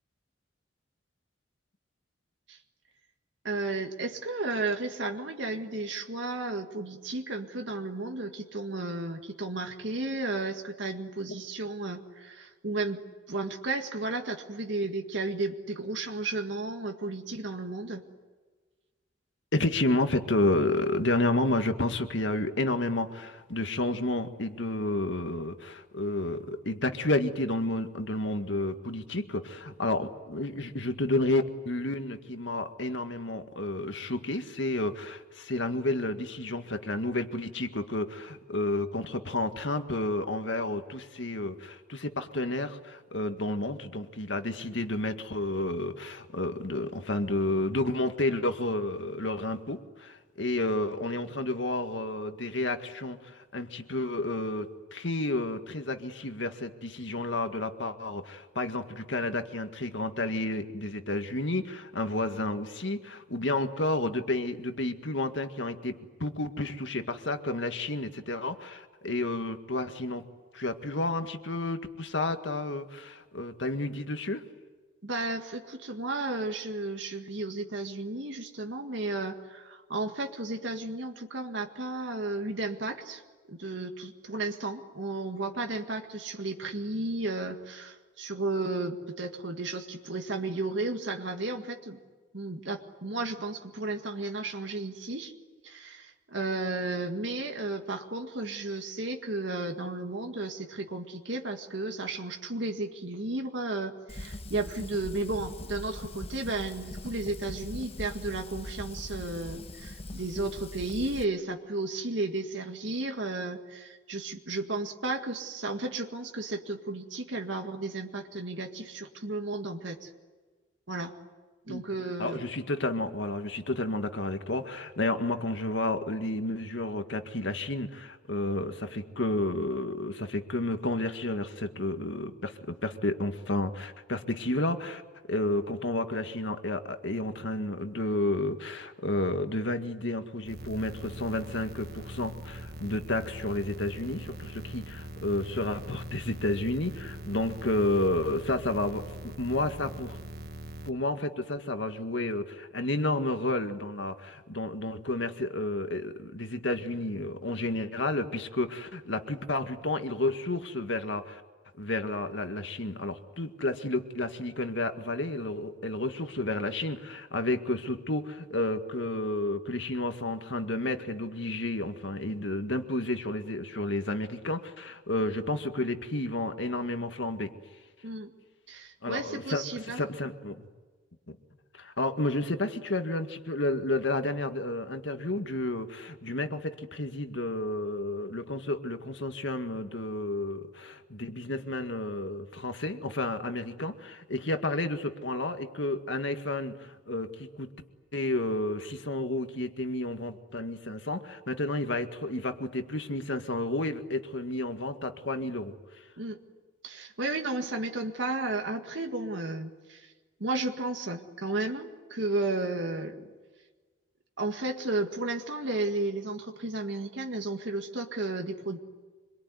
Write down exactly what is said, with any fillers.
Heu, est-ce que, heu, récemment, il y a eu des choix, heu, politiques un peu dans le monde qui t'ont, heu, qui t'ont marqué? Heu, est-ce que tu as une position, heu, ou même ou en tout cas, est-ce que voilà, tu as trouvé des des qu'il y a eu des des gros changements, heu, politiques dans le monde? Effectivement, en fait, euh, dernièrement, moi, je pense qu'il y a eu énormément de changements et de euh, et d'actualités dans le monde, dans le monde euh, politique. Alors, je je te donnerai l'une qui m'a énormément euh, choqué, c'est euh, c'est la nouvelle décision, en fait, la nouvelle politique que euh, qu'entreprend Trump euh, envers euh, tous ses euh, tous ses partenaires euh, dans le monde. Donc, il a décidé de mettre euh, euh, de, enfin de, d'augmenter leur, euh, leur impôt. Et euh, on est en train de voir euh, des réactions un petit peu euh, très, euh, très agressives vers cette décision-là de la part, par exemple, du Canada qui est un très grand allié des États-Unis, un voisin aussi, ou bien encore de pays, de pays plus lointains qui ont été beaucoup plus touchés par ça, comme la Chine, et cetera. Et euh, toi, sinon, tu as pu voir un petit peu tout ça, tu as, euh, euh, t'as une idée dessus? Bah, f- écoute, moi, heu, je je vis aux États-Unis justement, mais heu, en fait, aux États-Unis, en tout cas, on n'a pas, heu, eu d'impact de tout pour l'instant. On voit pas d'impact sur les prix, heu sur euh, peut-être des choses qui pourraient s'améliorer ou s'aggraver. En fait, mm, d'ap- moi, je pense que pour l'instant, rien n'a changé ici. Euh, mais euh, par contre, je sais que euh, dans le monde, c'est très compliqué parce que ça change tous les équilibres. euh, Il y a plus de. Mais bon, d'un autre côté, ben du coup, les États-Unis ils perdent la confiance euh, des autres pays et ça peut aussi les desservir. euh, je suis, je pense pas que ça. En fait, je pense que cette politique, elle va avoir des impacts négatifs sur tout le monde, en fait. Voilà. Donc, Alors, euh, je suis totalement, voilà, je suis totalement d'accord avec toi. D'ailleurs, moi, quand je vois les mesures qu'a pris la Chine, euh, ça fait que, ça fait que me convertir vers cette euh, pers- perspe- enfin, perspective-là. Euh, quand on voit que la Chine est, est en train de, euh, de valider un projet pour mettre cent vingt-cinq pour cent de taxes sur les États-Unis, sur tout ce qui euh, se rapporte des États-Unis. Donc, euh, ça, ça va, moi, ça pour pour moi, en fait, ça, ça va jouer euh, un énorme rôle dans la, dans, dans le commerce euh, des États-Unis euh, en général, puisque la plupart du temps, ils ressourcent vers la, vers la, la, la Chine. Alors, toute la, Silo- la Silicon Valley, elle, elle ressource vers la Chine avec euh, ce taux euh, que, que les Chinois sont en train de mettre et d'obliger, enfin, et de- d'imposer sur les, sur les Américains. Euh, je pense que les prix vont énormément flamber. hmm. Ouais, c'est Alors, ça, possible, hein. ça, ça- alors, moi, je ne sais pas si tu as vu un petit peu le- le- la dernière euh, interview du, du mec en fait qui préside euh, le, conso- le consortium de, des businessmen euh, français, enfin américains, et qui a parlé de ce point-là et qu'un iPhone euh, qui coûtait euh, six cents euros, qui était mis en vente à mille cinq cents, maintenant il va être, il va coûter plus mille cinq cents euros et être mis en vente à trois mille euros. Hmm. Oui, oui, non, mais ça m'étonne pas. Euh, Après, bon, euh, moi, je pense quand même que, euh, en fait, euh, pour l'instant, les, les, les entreprises américaines, elles ont fait le stock euh, des produits.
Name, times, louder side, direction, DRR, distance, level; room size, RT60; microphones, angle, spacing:
voice 1, 3.4-13.0 13.3-18.0 69.1-69.2 75.0-83.2 83.5-92.0 92.3-95.3 95.6-120.1 120.9-121.1 121.7-122.4 178.0-178.3 178.7-180.0 206.2-206.4 206.8-210.1 210.4-213.3 214.4-218.8, right 2 dB, 85° right, 4 dB, 2.0 m, -33 dB
voice 2, 19.5-70.3 70.5-74.4 121.7-121.8 122.2-135.0 135.3-150.2 150.9-161.4 161.8-177.5 179.0-180.7 181.3-181.4 181.8-197.7 198.1-205.7, left 2 dB, 80° left, 7 dB, 1.9 m, -31 dB
Fire, 104.1-111.2, left 1 dB, 35° left, 1.2 m, -41 dB
sound 1, 140.5-150.9, right 1 dB, 55° right, 1.3 m, -42 dB
26.0 x 22.5 x 9.6 m, 1.4 s
head